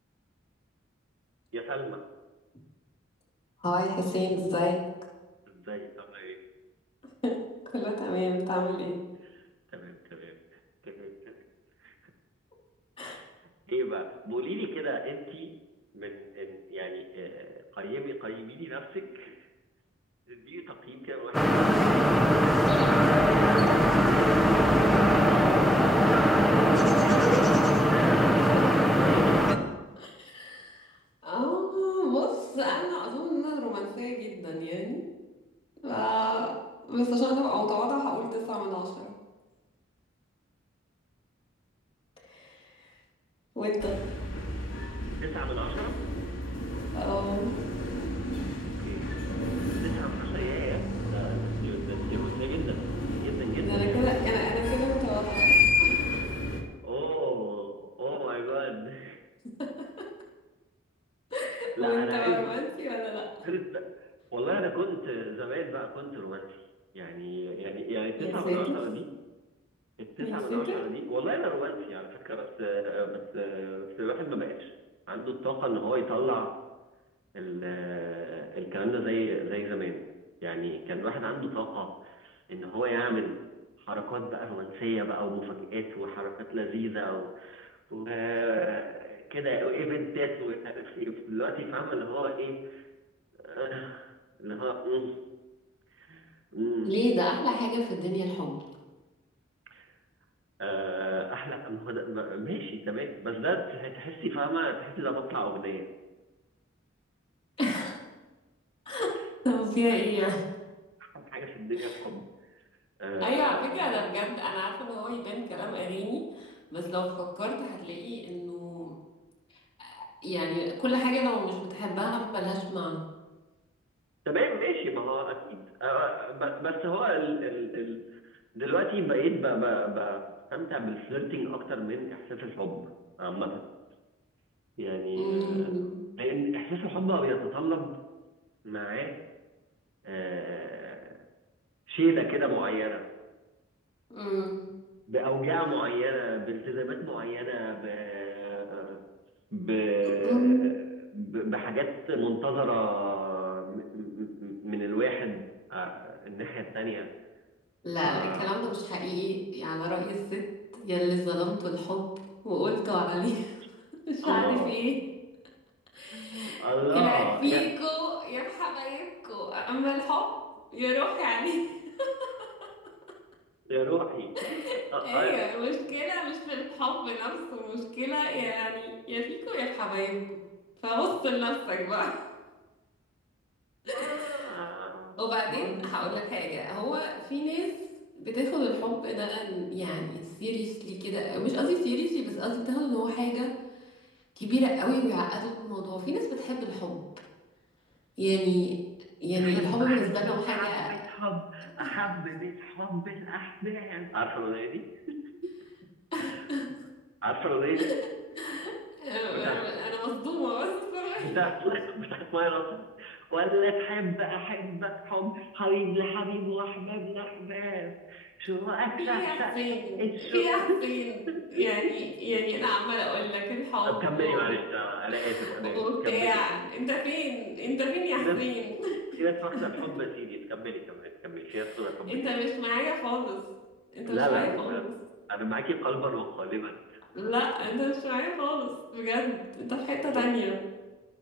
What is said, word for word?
يا سلمى. هاي حسين، ازيك؟ ازيك عامله ايه؟ كله تمام، انت عامل ايه؟ تمام تمام تمام تمام. ايه بقى قولي لي كده انت من إن- يعني آه، قيمي قيمي لي نفسك. اديني تقييم كده من واحد لعشرة. اه، بص انا اظن ان انا رومانسية جدا يعني. ف... بس عشان ابقى متواضعة هقول تسعة من عشرة. وانت؟ تسعة من عشرة. اه. اوكي. تسعة من عشرة ياه، ده ده انت ده انت رومانسية جدا جدا ده جدا انا كده يعني. انا انا كده متواضعة. اوه اوه ماي جاد. لا وانت انا بقى عايز. رومانسي ولا لا؟ لسه. والله انا كنت زمان بقى كنت رومانسي يعني يعني يعني يا تسعة من ساتر. عشرة دي. يا التسعة من عشرة ساتر. دي والله أنا رومانسي على فكرة، بس بس بس الواحد ما بقاش عنده الطاقة إن هو يطلع ال- الكلام ده زي زي زمان. يعني كان الواحد عنده طاقة إن هو يعمل حركات بقى رومانسية بقى ومفاجآت وحركات لذيذة و- وكده وإيفنتات ومش عارف إيه. دلوقتي فاهمة اللي هو إيه. آه، اللي هو مم، مم. ليه؟ ده احلى حاجة في الدنيا الحب. آه، احلى ما هو ده- ما- ماشي تمام، بس ده تح- تحسي فاهمه، تحسي ده مطلع اغنيه. طب فيها ايه يعني؟ احلى حاجه في الدنيا الحب. ايوه، على فكره انا آه. بجد انا عارفه ان هو يبان كلام اغاني، بس لو فكرت هتلاقي انه يعني كل حاجه لو مش بتحبها ملهاش معنى. تمام ماشي، ما هو اكيد آه ب- بس هو ال ال ال دلوقتي بقيت ب- ب- ب- بستمتع بالفلirting اكتر من احساس الحب عامه. يعني آه، امم. لان احساس الحب بقى بيتطلب معاه آه شيله كده معينه، امم. بأوجاع معينة، بالتزامات معينة، ب... ب... ب- بحاجات منتظرة م- م- من الواحد آه، الناحية التانية. ف لا لا، الكلام ده مش حقيقي يعني. رأي الست يلي ظلمته الحب وقلتوا عليه مش عارف الله ايه. العيب الله يا فيكو يا في حبايبكو، اما الحب يا روحي عليه. يا روحي. آه، آه، ايوه، المشكلة مش في الحب نفسه، المشكلة يعني يا فيكو يا في حبايبكو. فبص لنفسك بقى. ما وبعدين هقول لك ما حاجة، هو في ناس بتاخد الحب ده يعني سيريسلي كده، مش قصدي سيريسلي، بس قصدي بتاخد ان هو حاجة كبيرة قوي ويعقدوا الموضوع. في ناس بتحب الحب يعني، يعني الحب أحب بالنسبة لهم حبة حاجة. حبة حب، أحب من حب الأحباب. عارفة الأغنية دي؟ عارفة الأغنية دي؟ بتاعت انا أنا مصدومة بس الصراحة. بتاعت بتاعت ماي نصر. ولا تحب احبك حب، حبيب لحبيب واحباب لاحباب، شو في ايه اكثر يا شقة حسين؟ في ايه الشوق. يا حسين؟ يعني يعني انا عمالة اقول لك طب الحب كملي معلش، انا أنا اسف انا اسف كملي وبتاع. كملي. انت فين؟ انت فين يا في ناس حسين؟ في ناس واخده الحب سيريس. كملي كملي كملي، في ناس واخده الحب انت سيريس. مش معايا خالص. انت لا مش لا معايا لا، خالص. انا معاكي قلبا وقالبا. لا، انت مش معايا خالص بجد، انت في حتة تانية.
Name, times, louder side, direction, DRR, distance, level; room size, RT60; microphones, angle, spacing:
voice 1, 1.5-2.0 5.7-6.4 9.7-10.3 10.9-11.3 11.8-11.9 13.7-15.5 15.9-19.3 20.3-21.9 23.4-24.3 25.0-26.2 26.5-27.3 45.2-45.9 48.8-49.1 49.8-50.8 51.1-52.8 53.2-54.0 56.8-59.2 61.8-62.5 63.4-63.8 64.3-66.5 66.9-69.1 70.2-74.7 75.1-76.5 77.3-80.0 80.4-81.9 82.5-83.4 83.9-92.8 93.4-94.1 94.4-95.1 96.1-96.2 96.5-96.9 99.8-99.9 100.6-105.8 111.0-112.2 113.0-113.9 124.3-128.0 128.5-130.2 130.5-132.8 133.2-133.6 134.8-135.7 136.2-137.9 138.6-139.1 140.0-141.0 141.9-143.0 145.1-149.0 149.5-150.9 151.1-155.4 155.7-157.1 158.0-158.7 164.2-164.7 166.0-167.7 173.7-174.6 174.9-175.3 183.9-185.1 185.5-185.9 199.4-204.8 205.1-205.2 205.4-205.5 206.2-206.4 207.2-207.9 209.3-209.6 211.2-219.5 220.0-220.8 221.3-221.9 223.8-226.7 228.2-228.4 229.2-232.1 234.1-234.8 235.3-236.7 240.1-240.3, right 2 dB, 85° right, 5 dB, 1.9 m, -32 dB
voice 2, 3.6-4.8 7.2-7.4 7.7-9.0 13.0-13.2 28.5-28.7 29.0-29.3 30.0-30.9 31.2-35.0 35.8-36.6 36.9-39.1 42.3-42.6 43.6-43.9 46.9-47.5 53.6-55.5 55.8-56.2 60.0-60.1 61.3-63.2 68.2-68.8 70.2-70.8 96.8-98.6 107.6-108.0 108.9-109.1 109.4-110.4 111.8-112.0 113.2-118.9 119.8-123.0 135.1-136.0 144.1-144.6 150.0-150.7 157.8-160.4 160.7-162.1 162.4-163.6 164.1-165.0 165.9-166.6 166.9-170.3 170.7-172.4 174.3-174.8 175.0-180.2 180.8-182.2 183.8-184.6 185.2-187.7 188.2-193.5 194.4-197.0 198.2-198.7 199.2-200.9 201.8-202.0 206.1-206.9 207.8-208.0 208.3-208.7 209.0-211.4 219.0-221.2 221.5-224.6 225.1-229.2 229.5-229.7 231.5-233.4 234.0-234.8 237.1-240.5, left 1 dB, 30° left, -3 dB, 3.7 m, -30 dB
sound 1, 21.3-29.6, equal, ahead, 1.2 m, -21 dB
sound 2, 43.8-56.6, left 2 dB, 85° left, 3.3 m, -30 dB
27.0 x 14.0 x 3.3 m, 1.2 s
head